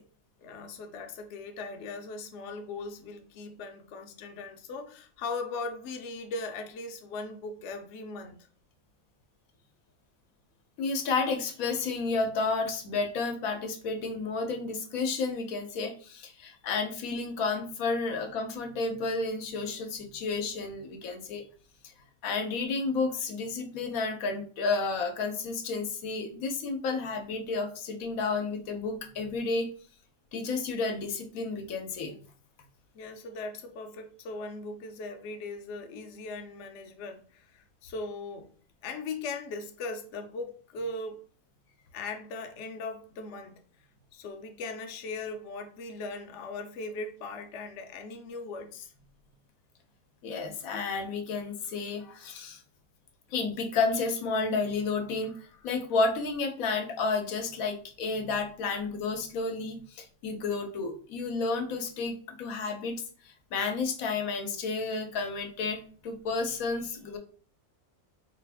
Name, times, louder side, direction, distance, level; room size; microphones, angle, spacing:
voice 1, 0.4-8.5 32.9-38.5 38.8-41.2 41.9-43.6 44.1-48.9, left 3 dB, 65° left, 0.8 m, -39 dB
voice 2, 10.8-21.4 22.2-29.7 30.3-32.2 50.2-52.6 53.3-55.4 55.6-63.0 63.5-67.2, left 4 dB, 85° left, 1.1 m, -31 dB
4.1 x 2.5 x 3.3 m
omnidirectional pair, 1.4 m